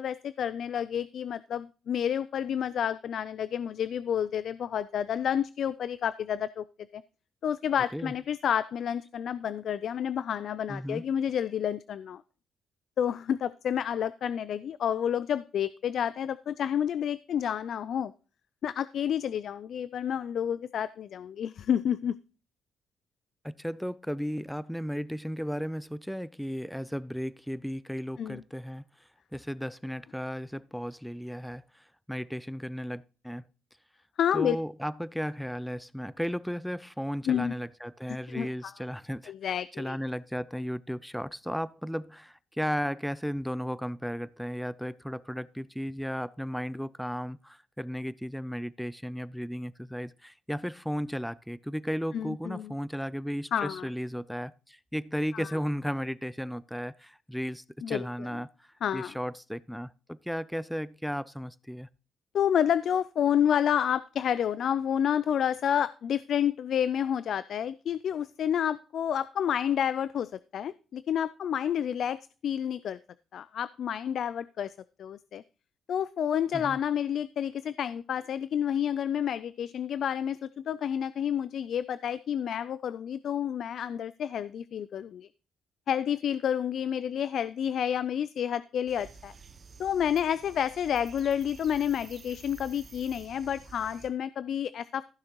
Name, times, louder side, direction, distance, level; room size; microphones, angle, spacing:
voice 1, 0.0-6.6 6.9-7.0 7.4-12.2 13.0-18.1 18.6-22.2 28.2-28.4 34.2-34.6 37.3-37.5 38.3-38.7 39.3-40.0 52.1-52.7 53.5-53.9 55.3-55.5 57.8-58.1 58.8-59.1 62.3-73.0 73.3-75.4 75.9-85.3 85.9-89.3 89.8-95.0, left 9 dB, 65° left, 0.3 m, -29 dB
voice 2, 10.7-11.1 23.4-28.8 29.3-33.4 34.3-39.3 39.8-61.9 76.5-76.8, equal, ahead, 0.4 m, -35 dB
sound 1, 88.9-94.1, right 5 dB, 40° right, 1.1 m, -50 dB
15.0 x 6.4 x 3.0 m
cardioid pair, 90°, 0 cm